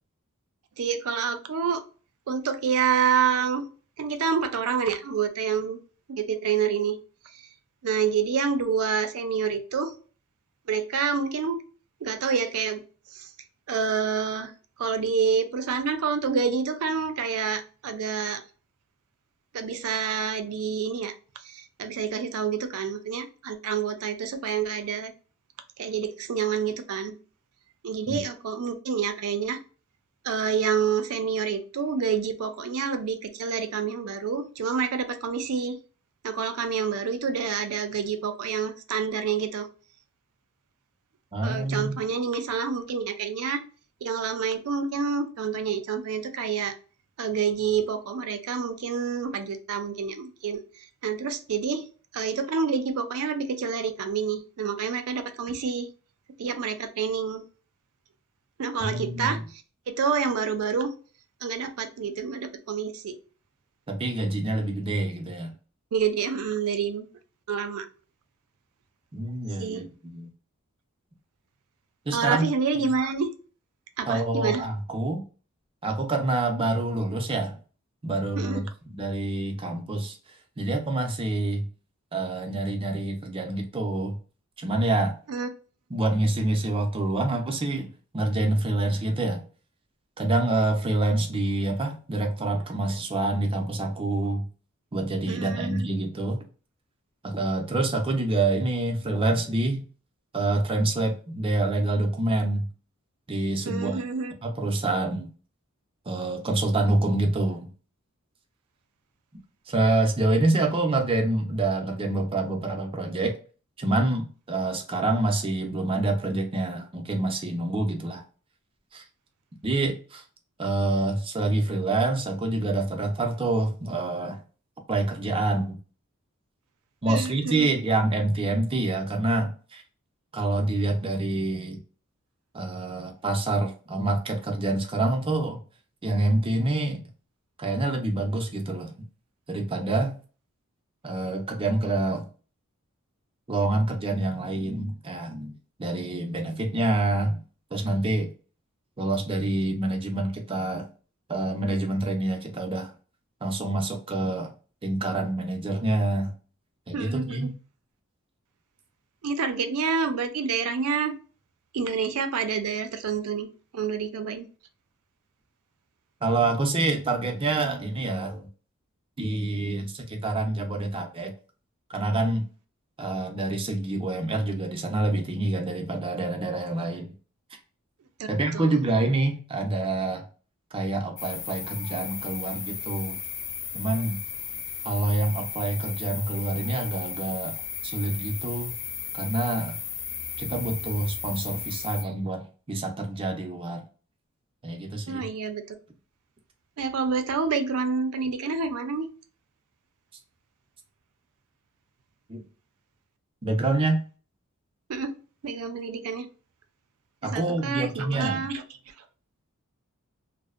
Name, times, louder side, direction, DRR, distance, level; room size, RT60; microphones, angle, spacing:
voice 1, 0.8-1.8 2.3-3.7 4.0-5.8 6.1-7.0 7.3-7.5 7.8-10.0 10.7-11.6 12.0-13.3 13.7-14.5 14.8-18.4 19.5-25.1 25.8-27.2 27.8-29.6 30.2-35.8 36.2-39.7 41.4-43.6 44.0-46.8 47.2-51.9 52.1-55.9 56.4-57.4 58.6-60.9 61.4-63.2 65.9-67.1 67.5-67.9 69.6-69.8 72.1-73.3 74.0-74.6 78.4-78.6 85.3-85.5 95.3-95.9 103.6-104.3 127.1-127.8 156.9-157.5 159.2-161.1 161.7-164.5 178.2-178.7 195.1-195.6 196.8-199.1 204.9-205.1 205.4-206.3 207.2-208.6 209.0-209.1, right 6 dB, 85° right, 9 dB, 0.4 m, -28 dB
voice 2, 41.3-42.0 58.8-59.4 63.9-65.5 69.1-70.3 72.1-72.5 72.8-72.9 74.1-75.2 75.8-77.6 78.0-78.6 78.9-80.2 80.6-81.7 82.1-84.2 84.6-85.1 85.9-89.4 90.2-94.4 94.9-96.4 97.2-99.9 100.3-102.7 103.3-104.0 104.4-105.3 106.1-107.7 109.7-113.4 113.8-118.2 118.9-119.0 119.6-120.2 120.6-124.4 124.9-125.8 127.0-129.8 130.3-131.8 132.5-135.6 136.0-137.1 137.6-138.9 139.5-140.2 141.0-142.3 143.5-145.5 145.8-147.4 147.7-148.3 149.0-150.9 151.3-152.9 153.4-154.5 154.8-156.3 156.9-157.5 166.2-168.5 169.2-171.3 171.9-172.4 173.0-177.1 178.3-180.2 180.7-183.2 183.7-184.2 184.8-187.5 187.8-188.7 189.1-189.8 190.4-193.8 194.6-195.3 202.3-202.4 203.4-204.0 207.2-208.4, right 2 dB, 25° right, 4 dB, 0.4 m, -27 dB
sound 1, 181.2-192.0, left 8 dB, 60° left, 0.4 m, -35 dB
2.6 x 2.0 x 2.3 m, 0.38 s
head